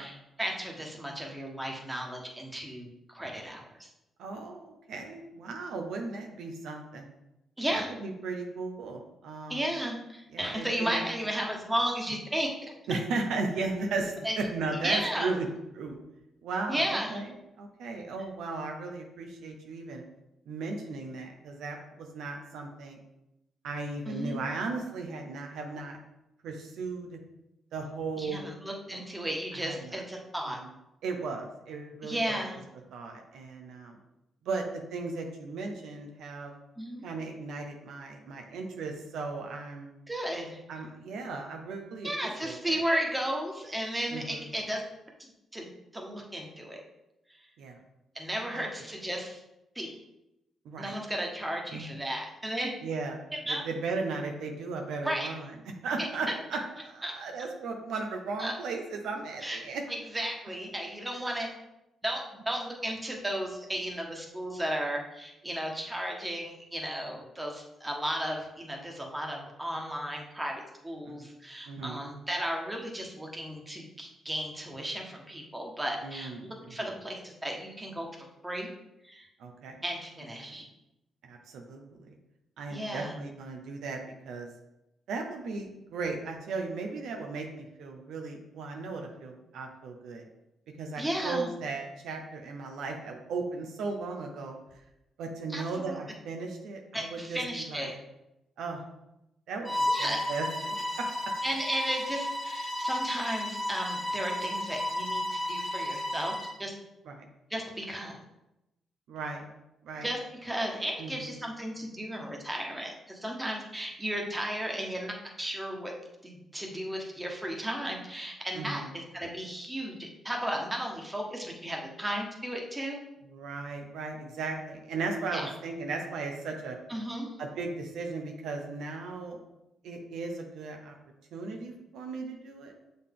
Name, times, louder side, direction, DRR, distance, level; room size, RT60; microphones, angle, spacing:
voice 1, 0.0-2.9 3.1-3.9 7.6-7.9 9.5-12.5 14.2-14.3 14.8-15.3 16.7-17.2 24.1-24.4 28.2-30.6 32.0-32.6 36.8-37.1 40.1-40.6 42.0-44.8 45.5-46.8 47.3-47.4 48.1-49.4 49.7-50.0 50.8-52.7 53.5-53.6 55.0-55.3 56.0-56.1 57.0-57.1 58.4-58.5 59.4-59.6 59.9-61.5 62.0-78.1 78.4-78.7 79.0-79.3 79.8-80.7 82.7-83.2 91.0-91.5 95.5-96.0 96.9-97.9 99.9-100.2 101.4-106.7 107.5-108.1 110.0-115.9 116.2-123.0 125.3-125.5 126.9-127.4, right 1 dB, 15° right, 0 dB, 1.3 m, -34 dB
voice 2, 4.2-7.1 7.7-9.7 10.3-11.0 12.9-15.5 15.7-16.0 16.4-17.3 17.6-20.0 20.5-23.0 23.6-26.0 26.4-27.2 27.7-28.5 29.5-30.0 30.5-30.7 31.0-32.4 32.9-34.0 34.4-36.5 37.0-39.9 40.7-42.8 44.1-44.5 47.6-47.8 48.5-48.6 50.6-51.0 51.7-51.9 52.8-53.2 53.5-55.5 55.8-59.8 71.0-71.3 71.7-72.0 76.0-76.9 79.4-79.8 80.4-80.6 81.2-82.1 82.6-84.0 84.2-84.5 85.1-90.2 90.8-94.6 95.2-97.4 97.7-98.0 98.6-98.8 99.5-101.1 107.1-107.3 109.1-109.4 109.8-110.1 111.0-111.4 118.5-118.9 123.2-126.8 127.4-129.4 129.8-131.0 131.3-132.8, right 3 dB, 80° right, 3 dB, 0.7 m, -36 dB
Bowed string instrument, 99.6-106.6, left 1 dB, 5° left, 1.2 m, -33 dB
6.6 x 3.9 x 3.7 m, 0.90 s
cardioid pair, 75°, 0 cm